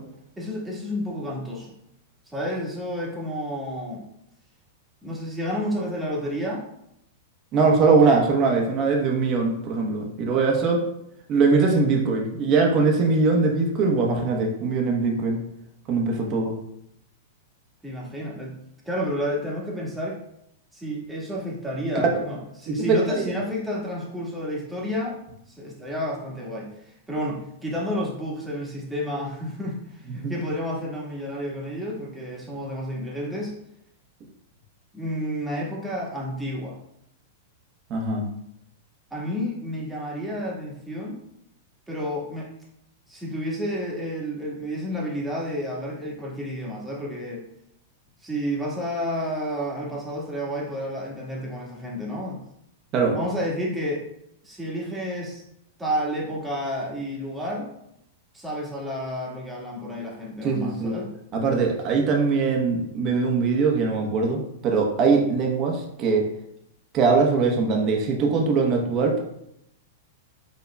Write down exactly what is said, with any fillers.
Eso, eso es un poco cantoso, ¿sabes? Eso es como... No sé, si ganas muchas veces la lotería... No, solo una, solo una vez, una vez de un millón, por ejemplo. Y luego eso lo inviertes en Bitcoin. Y ya con ese millón de Bitcoin, guau, imagínate, un millón en Bitcoin, cuando empezó todo. ¿Te imaginas? Claro, pero tenemos que pensar si eso afectaría... Claro. No, si, si, no te, si no afecta al transcurso de la historia, estaría bastante guay. Pero bueno, quitando los bugs en el sistema que podríamos hacernos millonarios con ellos, porque somos demasiado inteligentes, una época antigua. Ajá. A mí me llamaría la atención, pero me, si tuviese el, el, me diesen la habilidad de hablar cualquier idioma, ¿sabes? Porque si vas a, al pasado estaría guay poder hablar, entenderte con esa gente, ¿no? Claro. Vamos a decir que si eliges tal época y lugar, sabes hablar lo que hablan por ahí la gente. Sí, más, sí, sí. Aparte, ahí también me veo un vídeo que no me acuerdo, pero hay lenguas que, que hablan sobre eso, en plan de si tú con tu lengua actual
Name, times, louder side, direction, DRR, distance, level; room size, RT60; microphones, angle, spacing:
voice 1, 0.4-1.7 2.3-4.0 5.0-6.7 7.8-8.2 17.8-18.6 18.8-20.2 20.7-25.2 25.5-33.5 34.9-36.8 39.1-41.2 41.9-42.5 43.1-47.4 48.2-52.5 53.1-54.0 54.4-55.4 55.8-57.7 58.3-61.1, equal, 10° right, -5 dB, 1.6 m, -30 dB
voice 2, 7.5-10.8 11.3-15.4 15.9-16.5 22.7-23.3 30.2-30.3 37.9-38.3 52.9-53.2 60.4-60.9 61.3-66.2 66.9-69.2, right 4 dB, 40° right, 1 dB, 1.1 m, -21 dB
5.5 x 3.6 x 2.3 m, 0.77 s
hypercardioid pair, 110°, 0 cm